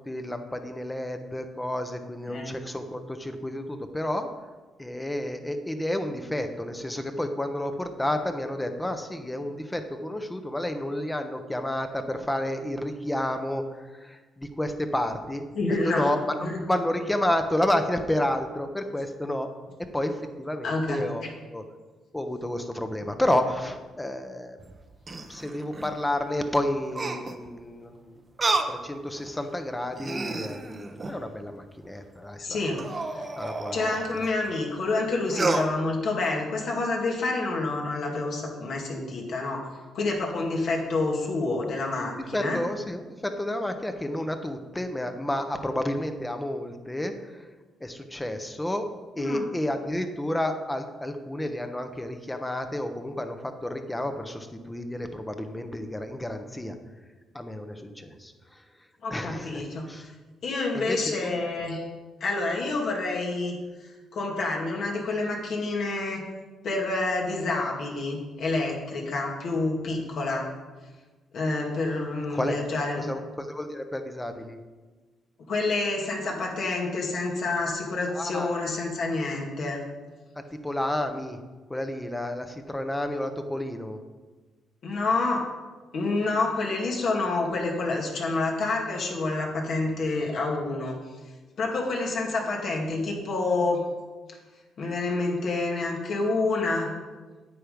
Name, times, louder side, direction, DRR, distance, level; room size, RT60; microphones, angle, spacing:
voice 1, 0.1-4.3 4.8-15.5 15.8-16.4 16.7-19.5 19.9-21.2 21.5-21.6 22.1-24.6 25.3-28.1 28.7-32.8 33.4-34.0 42.3-47.5 47.8-48.9 49.2-56.8 57.3-58.6 59.1-60.1 60.7-61.4 72.3-72.6 73.0-74.6 78.1-78.5 80.4-81.4 81.7-84.0, left 1 dB, 10° left, 7 dB, 1.0 m, -30 dB
voice 2, 15.5-16.1 16.4-16.6 20.6-21.0 32.4-33.2 33.7-39.7 39.9-42.6 49.2-49.4 59.0-59.9 60.4-61.8 62.2-63.6 64.1-66.2 66.6-70.5 71.3-73.0 75.5-79.8 84.8-85.5 85.9-91.0 91.6-93.8 94.8-97.0, left 3 dB, 65° left, -1 dB, 2.2 m, -28 dB
sound 1, 24.6-25.9 26.9-27.5 28.4-28.8 29.4-29.5 29.9-31.3 32.7-34.3 35.3-35.7, right 3 dB, 30° right, 0.9 m, -30 dB
9.5 x 7.7 x 5.2 m, 1.3 s
cardioid pair, 90°, 0 cm